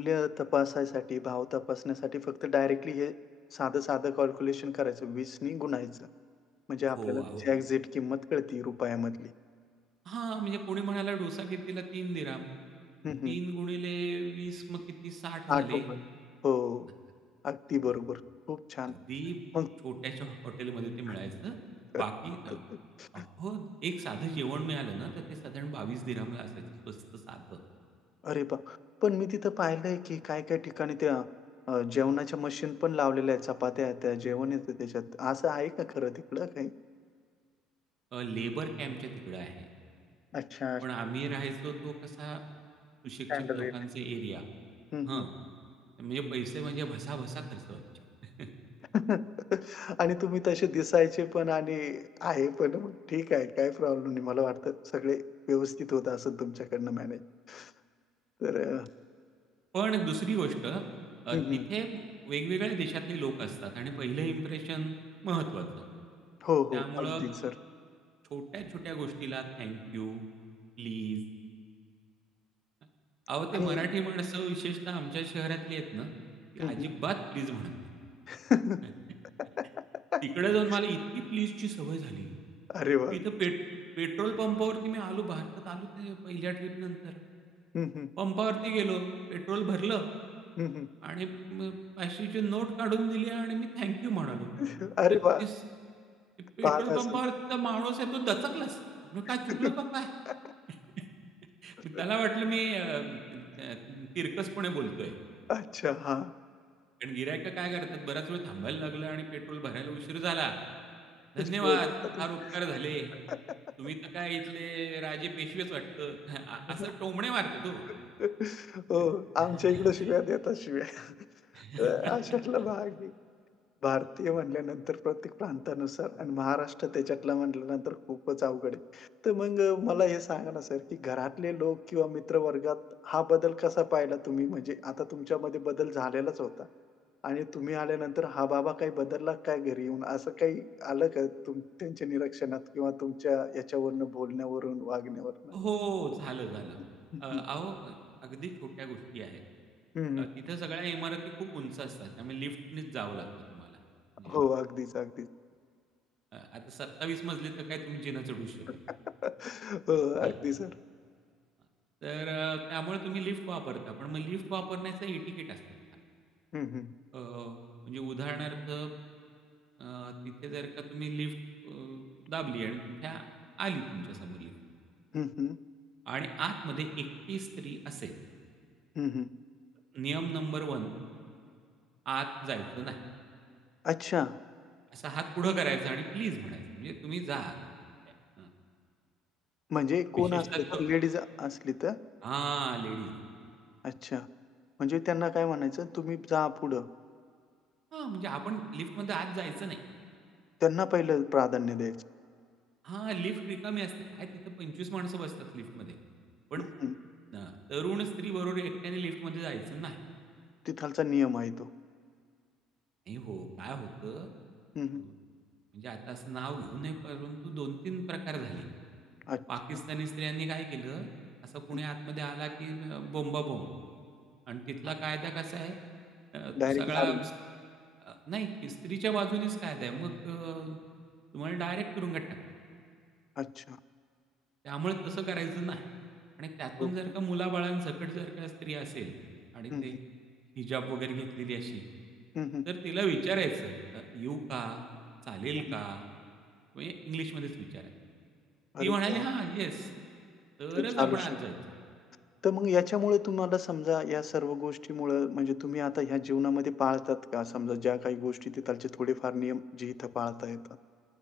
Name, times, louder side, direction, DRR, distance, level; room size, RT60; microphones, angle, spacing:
voice 1, 0.0-3.1 3.5-6.0 6.7-9.3 13.0-13.4 15.5-16.0 16.4-16.9 17.4-18.2 18.5-18.9 19.5-19.7 21.1-21.2 21.9-22.1 22.5-22.6 23.0-23.3 28.2-31.3 31.7-36.7 40.3-40.8 43.3-43.7 44.9-45.2 48.9-57.2 57.5-57.7 58.4-58.9 61.3-61.7 66.4-67.5 73.5-73.8 76.6-76.9 78.3-78.9 79.4-79.7 80.1-80.2 82.7-83.2 87.7-88.1 90.6-90.9 94.6-95.5 96.6-97.2 99.3-99.7 105.5-106.3 111.4-111.9 113.3-113.6 116.7-116.9 117.9-121.1 121.8-123.1 123.8-136.7 137.2-145.5 147.1-147.4 149.9-150.3 154.2-155.3 158.7-159.0 159.2-160.7 166.5-166.9 175.1-175.6 179.0-179.3 183.8-184.4 189.7-192.0 193.8-194.3 194.8-196.9 200.6-202.0 206.8-206.9 210.6-211.7 214.8-215.0 219.3-219.4 221.7-221.8 226.5-227.2 233.4-233.8 236.8-236.9 239.7-239.9 242.3-242.7 245.5-245.8 248.7-249.3 250.7-251.3 252.4-260.6, left 8 dB, 45° left, 18 dB, 0.5 m, -31 dB
voice 2, 7.0-7.4 10.1-12.5 13.2-15.9 18.8-19.4 19.8-21.6 22.0-22.6 23.1-27.6 38.1-39.7 40.8-42.4 43.0-44.4 45.1-45.3 46.0-47.8 48.4-48.5 59.7-60.8 61.3-65.0 65.2-65.8 66.7-67.2 68.3-70.3 70.8-71.2 73.3-76.1 76.6-77.7 80.2-82.3 83.1-83.5 84.0-87.2 88.2-90.1 91.0-94.5 95.1-95.5 96.6-98.8 99.1-100.1 101.0-101.1 101.6-105.1 107.0-110.6 111.3-111.9 112.2-113.2 113.8-117.8 119.4-119.5 121.5-122.1 145.5-146.8 147.2-147.9 148.2-149.4 150.2-153.3 153.5-153.8 154.2-154.4 156.3-158.6 160.2-160.3 162.0-165.6 167.1-167.6 167.9-168.9 169.8-171.3 171.6-173.2 173.6-174.5 176.1-178.1 179.9-180.9 182.1-183.0 184.9-187.5 188.4-188.5 190.2-190.8 192.2-193.1 197.9-199.8 202.8-205.9 206.5-206.7 207.3-210.0 213.1-214.3 214.9-215.1 215.7-218.6 219.5-221.1 221.4-223.7 224.5-225.8 226.3-227.3 228.0-230.8 231.3-232.2 234.6-235.8 236.4-239.2 239.5-240.0 240.6-241.8 242.7-244.8 245.3-246.0 246.7-247.9 248.8-249.9 250.6-251.5, right 5 dB, 45° right, 6 dB, 2.0 m, -35 dB
27.0 x 9.8 x 9.8 m, 2.1 s
cardioid pair, 120°, 0 cm